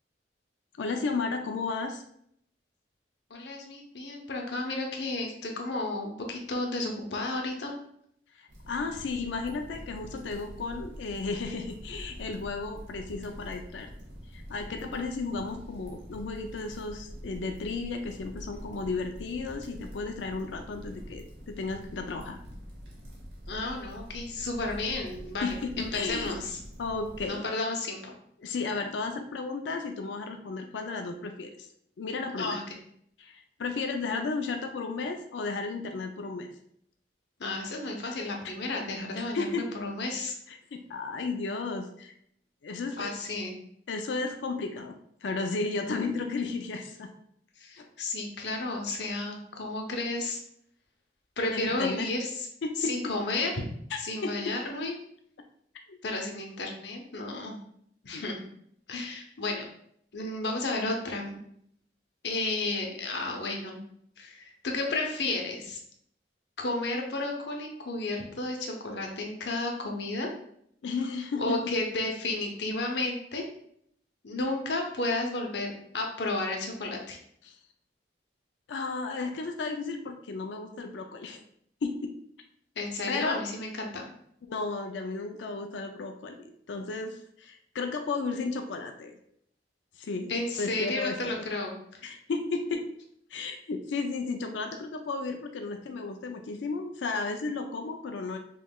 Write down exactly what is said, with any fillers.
Hola, Xiomara, ¿cómo vas? Hola, Smith, bien, por acá mira que estoy como un poquito desocupada ahorita. Ah, sí, imagínate que justo te vengo con eh, el juego preciso para distraerte. A ver, ¿qué te parece si jugamos como un jueguito de esos eh, de trivia que siempre son como divertidos y te puedes distraer un rato antes de que te tengas que ir a trabajar? Ah, no, ok, súper bien. Vale, empecemos. Ok. No perdamos tiempo. Sí, a ver, te voy a hacer preguntas y tú me vas a responder cuál de las dos prefieres. Mira la Ah, primera. ok. ¿Prefieres dejar de ducharte por un mes o dejar el internet por un mes? Ah, esa es muy fácil. La primera, dejar de bañarme por un mes. Ay, Dios. Eso es, Fácil. eso es complicado. Pero sí, yo también creo que elegiría esa. Sí, claro, o sea, ¿cómo crees? Sin el Prefiero internet. vivir s- sin comer, sin bañarme, pero sin internet, no. Bueno, mm, vamos a ver otra. Eh, ah, bueno. ¿Tú qué prefieres? ¿Comer brócoli cubierto de chocolate en cada comida o que definitivamente nunca puedas volver a probar el chocolate? Ah, es que eso está difícil porque no me gusta el brócoli. En serio, a Pero mí sí me encanta. no, ya a mí nunca me gusta el brócoli. Entonces, creo que puedo vivir sin chocolate. Sí, En serio, prefiero no te lo esa. creo. Sí, sí, sin chocolate creo que puedo vivir porque no es que me guste muchísimo. O sea, a veces lo como, pero no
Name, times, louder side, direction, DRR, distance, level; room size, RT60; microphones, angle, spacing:
voice 1, 0.8-2.0 8.4-13.9 14.3-22.4 25.4-26.3 26.8-27.4 28.4-31.7 32.0-32.6 33.2-36.5 39.3-39.7 40.5-42.1 42.6-43.1 43.9-45.0 45.2-47.1 47.8-47.9 51.5-52.1 52.6-53.0 54.2-54.5 55.9-56.0 58.1-58.2 70.8-71.6 77.4-77.6 78.7-81.4 81.8-82.2 83.1-83.4 84.5-89.1 90.0-91.3 92.0-92.9 93.3-98.4, left 4 dB, 85° left, 5 dB, 0.4 m, -34 dB
voice 2, 3.3-7.7 23.5-26.6 27.2-28.1 32.4-32.6 37.4-40.3 43.0-43.5 47.6-50.4 51.4-52.5 52.8-53.7 54.0-55.0 56.0-57.6 58.0-58.4 58.9-59.7 60.1-61.4 62.2-63.8 64.2-65.8 66.6-70.3 71.4-73.4 74.2-77.2 82.8-84.1 90.3-92.0, left 2 dB, 70° left, 1 dB, 0.8 m, -32 dB
sound 1, 8.5-27.3, equal, 70° right, 1.1 m, -45 dB
5.4 x 3.1 x 2.3 m, 0.69 s
head